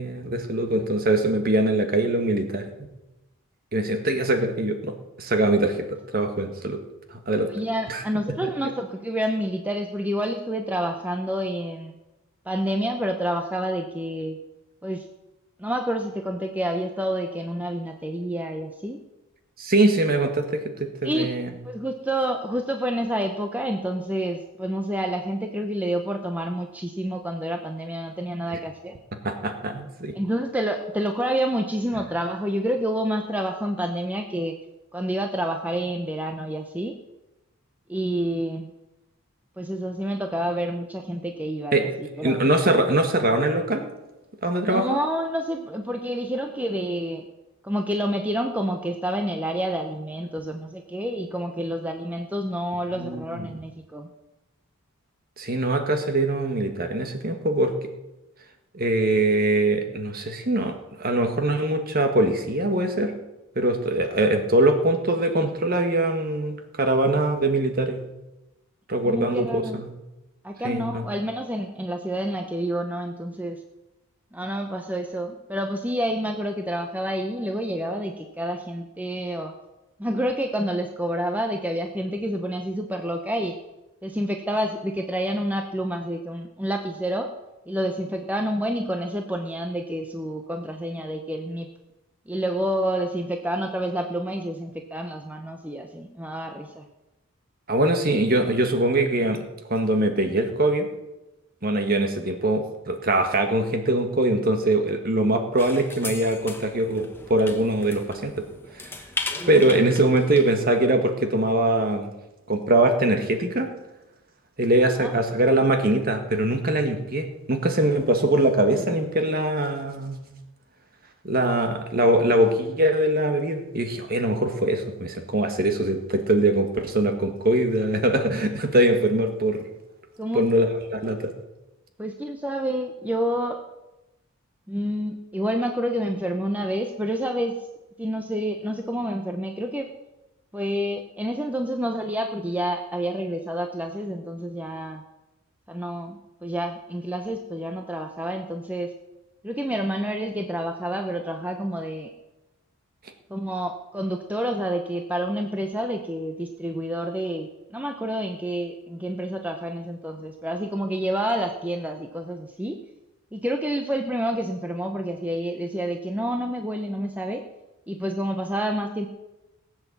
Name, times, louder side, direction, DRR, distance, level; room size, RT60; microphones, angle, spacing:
voice 1, 0.0-2.6 3.7-6.8 7.1-7.5 7.9-8.0 19.6-21.5 29.2-30.1 41.7-41.9 42.2-43.9 44.4-45.0 52.9-53.5 55.4-57.7 58.7-63.1 63.5-68.0 68.9-69.9 70.6-71.0 97.7-99.4 99.7-100.9 101.6-108.4 108.8-108.9 109.5-112.1 112.5-113.7 114.6-120.2 121.2-129.6 130.3-131.3, right 1 dB, 40° right, 6 dB, 1.6 m, -22 dB
voice 2, 7.5-11.9 12.5-14.4 14.8-15.1 15.6-19.0 21.0-21.3 21.6-29.0 30.1-34.6 34.9-37.0 37.9-38.7 39.6-42.5 44.6-47.2 47.6-54.1 69.0-69.8 70.4-73.6 74.3-79.5 80.0-83.5 84.0-87.3 87.7-91.7 92.3-96.9 109.4-109.6 115.0-115.1 130.2-130.5 132.0-133.6 134.7-137.6 138.0-139.9 140.5-145.0 145.7-148.9 149.4-152.1 153.3-162.8 163.3-167.4 167.9-169.1, equal, 5° right, 4 dB, 0.8 m, -28 dB
sound 1, 105.6-110.6, left 3 dB, 10° left, 1.1 m, -36 dB
18.5 x 8.0 x 7.3 m, 1.0 s
head